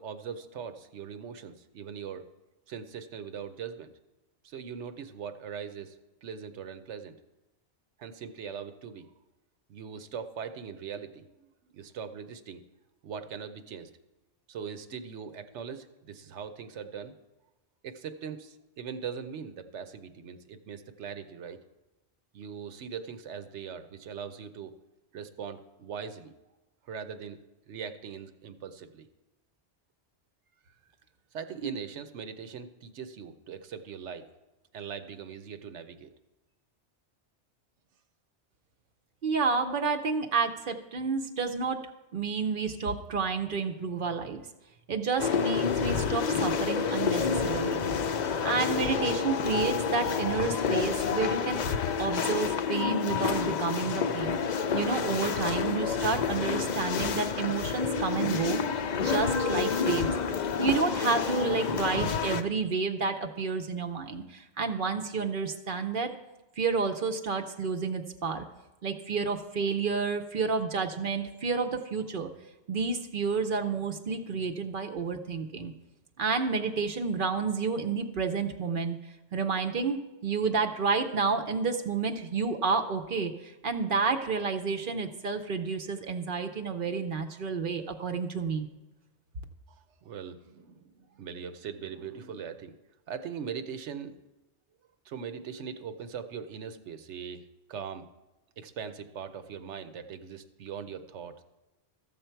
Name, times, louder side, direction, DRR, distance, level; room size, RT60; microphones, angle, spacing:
voice 1, 0.0-2.2 2.7-3.9 4.4-7.2 8.0-9.1 9.7-12.6 13.0-13.9 14.5-17.1 17.8-21.6 22.3-24.7 25.1-26.3 26.8-27.4 27.7-29.1 31.3-34.3 34.7-36.1 90.0-92.7 93.1-94.1 95.0-98.1 98.6-101.4, right 7 dB, 85° right, 9 dB, 1.0 m, -41 dB
voice 2, 39.2-41.8 42.1-44.4 44.9-47.8 48.4-51.6 52.0-54.4 54.7-58.6 59.0-60.1 60.6-66.1 66.6-68.5 68.8-72.3 72.7-75.7 76.2-79.0 79.3-88.7, right 5 dB, 55° right, 5 dB, 0.7 m, -30 dB
sound 1, 45.2-62.4, left 6 dB, 55° left, 0.5 m, -29 dB
14.0 x 6.9 x 4.4 m, 1.0 s
omnidirectional pair, 1.2 m